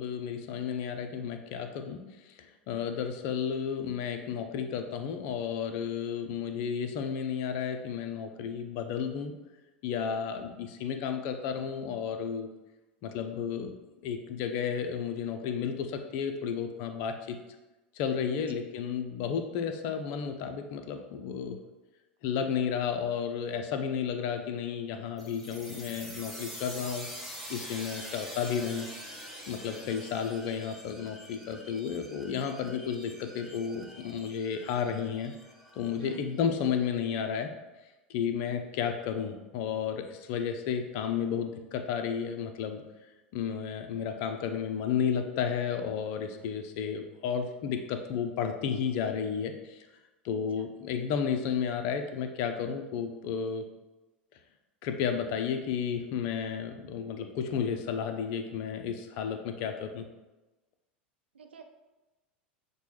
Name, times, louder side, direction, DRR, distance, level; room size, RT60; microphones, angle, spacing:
voice 1, 0.0-2.0 2.4-9.3 9.8-12.5 13.0-13.7 14.0-17.4 17.9-21.6 22.2-27.1 27.5-28.9 29.5-35.3 35.8-37.5 38.1-42.8 43.3-49.8 50.2-53.6 54.8-60.1, left 7 dB, 50° left, 6 dB, 0.5 m, -32 dB
voice 2, 18.3-18.4 36.0-36.3 50.6-50.7 61.3-61.6, right 5 dB, 80° right, 5 dB, 0.4 m, -43 dB
sound 1, 25.2-36.6, equal, ahead, 0.9 m, -45 dB
6.6 x 2.2 x 3.2 m, 1.1 s
figure-of-eight pair, 85°, 6 cm